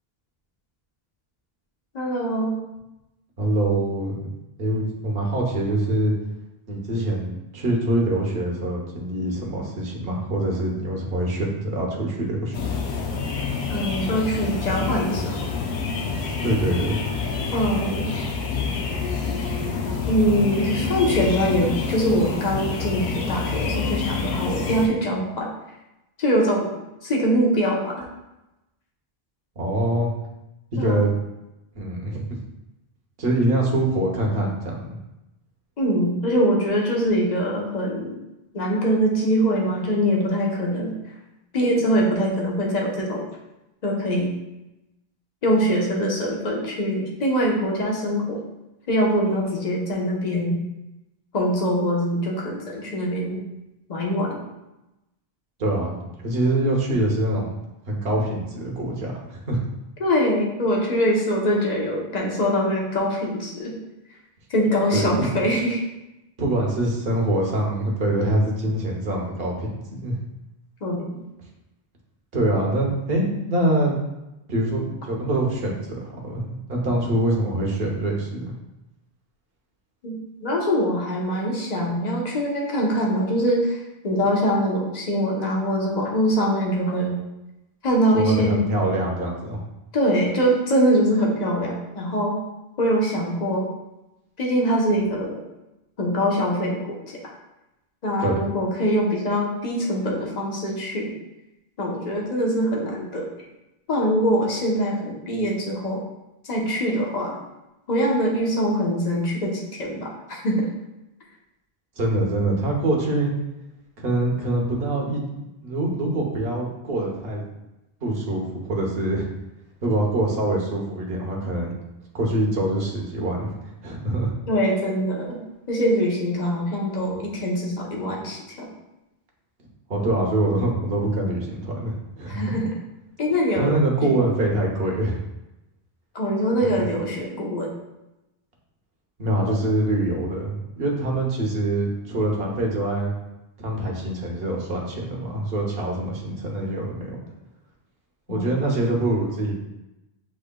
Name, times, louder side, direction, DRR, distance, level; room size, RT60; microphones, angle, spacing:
voice 1, 1.9-2.6 13.7-15.4 17.5-18.1 20.1-25.5 26.2-26.7 27.0-28.1 30.8-31.0 35.8-38.1 38.5-40.9 41.5-43.3 43.8-44.3 45.4-48.4 48.9-50.6 51.3-53.4 53.9-54.5 60.0-63.7 64.5-65.8 70.8-71.1 80.0-87.2 87.8-88.6 89.9-92.3 92.8-93.7 94.4-95.4 96.0-97.3 98.0-101.1 101.8-103.3 103.9-106.0 106.4-107.4 107.9-110.7 124.5-125.4 125.7-128.7 132.3-132.7 133.2-133.7 136.1-137.7 148.3-148.4, equal, 45° left, -2 dB, 1.0 m, -23 dB
voice 2, 3.4-4.1 4.6-6.1 6.7-12.5 16.4-17.0 29.6-30.1 30.7-31.1 31.7-32.4 33.2-35.0 55.6-57.5 57.9-59.1 59.5-59.6 64.9-65.4 66.4-70.1 72.3-74.0 74.5-78.4 88.1-89.6 98.2-98.4 112.0-113.3 114.0-117.5 118.0-119.3 119.8-121.7 122.1-123.6 123.8-124.3 129.9-132.5 133.5-135.2 136.6-136.7 139.2-143.1 143.6-147.1 148.3-149.6, right 1 dB, 65° right, -1 dB, 1.2 m, -24 dB
sound 1, 12.5-24.9, left 5 dB, 80° left, 0.9 m, -27 dB
7.4 x 3.1 x 2.2 m, 0.95 s
omnidirectional pair, 1.1 m